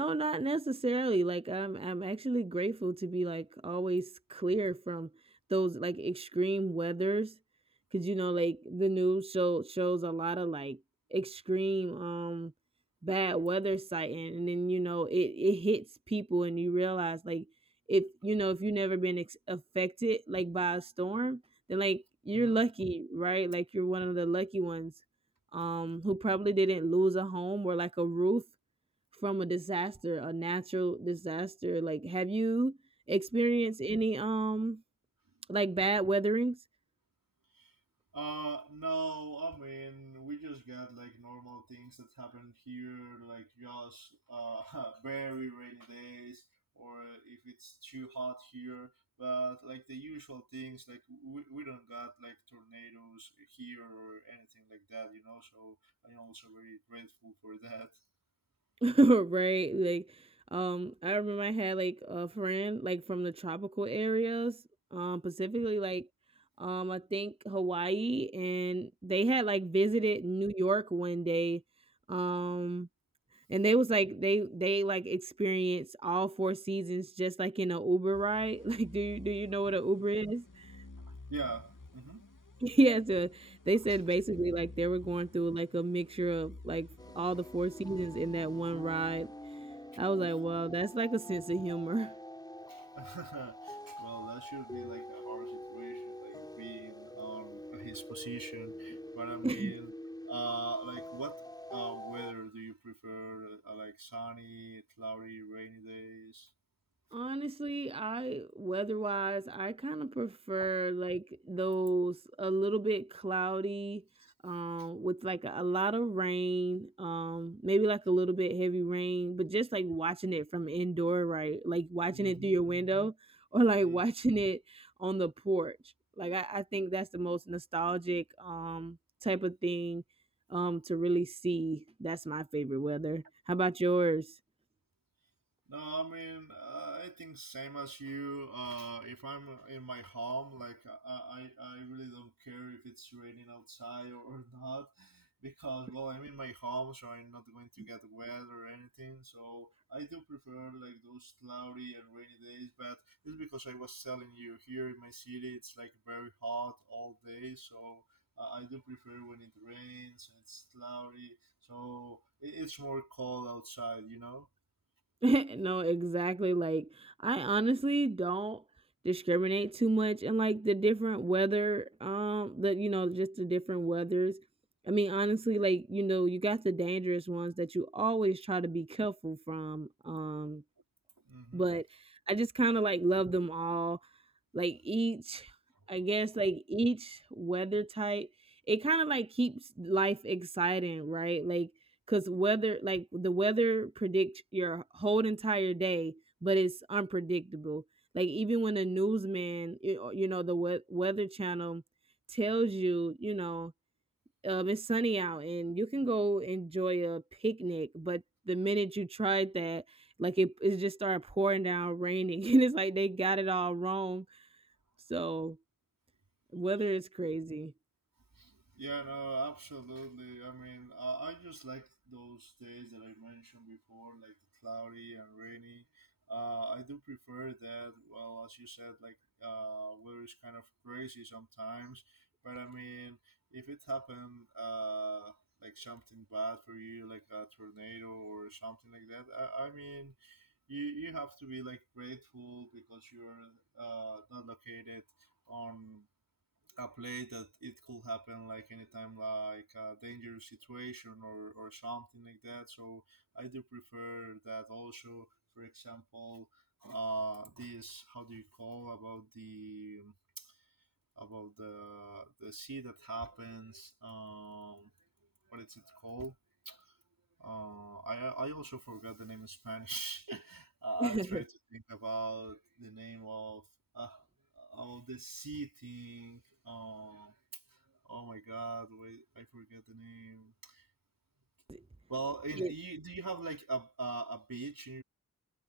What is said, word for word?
No, not necessarily. Like I'm I'm actually grateful to be like always clear from those like extreme weathers, cuz you know like the news show shows a lot of like extreme um bad weather sighting, and then you know it it hits people and you realize like if you know if you've never been ex- affected like by a storm, then like you're lucky, right? Like you're one of the lucky ones um who probably didn't lose a home or like a roof from a disaster, a natural disaster. Like, have you experienced any um like bad weatherings? Uh, no, I mean, we just got like normal things that happen here, like just uh, very rainy days, or if it's too hot here. But like the usual things, like we, we don't got like tornadoes here or anything like that, you know. So I'm also very grateful for that. Right? Like, um, I remember I had like a friend like from the tropical areas, um, specifically like, um, I think Hawaii, and they had like visited New York one day, um, and they was like they they like experienced all four seasons just like in a Uber ride. Like, do you do you know what a Uber is? Yeah. Hmm. Yeah, so they said basically like they were going through like a mixture of like all the four seasons in that one ride. I was like, well, that's like a sense of humor. Well, that should be like a hard situation, like being on his position. But I mean, uh, like what uh, weather do you prefer? Uh, like sunny, cloudy, rainy days? Honestly, I weather wise, I kind of prefer like those a little bit cloudy, um, with like a, a lot of rain, um, maybe like a little bit heavy rain, but just like watching it from indoor, right? Like watching it through your window or like Hmm. watching it on the porch. Like I, I think that's the most nostalgic um type of thing um to really see. That's my favorite weather. How about yours? No, I mean, uh, I think same as you. Uh, if I'm in my home, like I, I, I really don't care if it's raining outside or, or not, because well, I'm in my home, so I'm not going to get wet or anything. So I do prefer like those cloudy and rainy days. But it's because I was telling you here in my city, it's like very hot all day. So uh, I do prefer when it rains and it's cloudy. So it, it's more cold outside, you know. No, exactly. Like I honestly don't discriminate too much in like the different weather, um, the you know, just the different weathers. I mean, honestly, like, you know, you got the dangerous ones that you always try to be careful from. Um, Hmm. but I just kind of like love them all. Like each, I guess, like each weather type, it kind of like keeps life exciting, right? Like, cause weather, like the weather predicts your whole entire day, but it's unpredictable. Like even when a newsman, you you know, the we- weather channel tells you, you know, um, it's sunny out and you can go enjoy a picnic, but the minute you tried that, like it, it just started pouring down raining and it's like they got it all wrong. So weather is crazy. Yeah, no, absolutely. I mean, uh, I just like those days that I mentioned before, like the cloudy and rainy. Uh, I do prefer that. Well, as you said, like uh, weather is kind of crazy sometimes. But I mean, if it happened, uh, like something bad for you, like a tornado or something like that, I, I mean, you you have to be like grateful because you're uh, not located on a play that it could happen like anytime, like a dangerous situation or, or something like that. So I do prefer that also. For example, uh this, how do you call about the about the the sea that happens, um what is it called? uh, I I also forgot the name in Spanish. uh, I'm trying to think about the name of uh, of the sea thing. Um, oh my God! Wait, I forget the name. Well, in, Yeah. you, do you have like a, a a beach in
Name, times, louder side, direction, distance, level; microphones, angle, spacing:
voice 1, 0.0-5.1 5.5-7.3 7.9-10.8 11.1-12.5 13.0-17.4 17.9-21.4 21.7-24.9 25.5-28.4 29.2-32.8 33.1-34.8 35.5-36.6 58.8-64.6 64.9-66.0 66.6-71.6 72.1-72.9 73.5-80.8 82.6-86.9 87.2-89.3 90.0-92.1 99.4-99.7 107.1-114.0 114.4-123.1 123.5-125.8 126.2-130.0 130.5-134.4 165.2-168.6 169.0-174.4 174.8-180.6 181.5-181.8 182.3-184.0 184.5-185.5 185.9-188.3 188.7-191.7 192.1-197.8 198.1-201.8 202.3-203.7 204.4-214.5 215.1-215.6 216.5-217.7 271.0-271.4 282.6-282.7, right 2 dB, 15° right, 0.7 m, -31 dB
voice 2, 38.1-46.5 46.8-48.9 49.2-55.8 56.0-58.0 65.6-65.7 79.7-79.8 81.0-82.2 90.1-90.3 92.7-99.9 100.2-101.4 101.7-106.5 110.6-110.7 114.2-114.3 114.8-114.9 122.1-122.7 123.8-124.0 135.7-161.4 161.7-164.5 181.2-181.7 218.3-224.3 224.6-245.0 245.5-246.1 246.7-255.3 255.6-256.5 256.8-260.6 261.2-264.9 265.5-266.4 266.6-266.9 267.4-273.7 273.9-274.2 274.6-277.3 277.7-277.8 278.0-280.9 282.1-285.0, right 3 dB, 80° right, 4.9 m, -42 dB
sound 1, 78.1-90.0, left 3 dB, 65° left, 2.8 m, -52 dB
sound 2, 87.0-102.3, left 1 dB, 10° left, 6.7 m, -46 dB
wide cardioid pair, 55°, 33 cm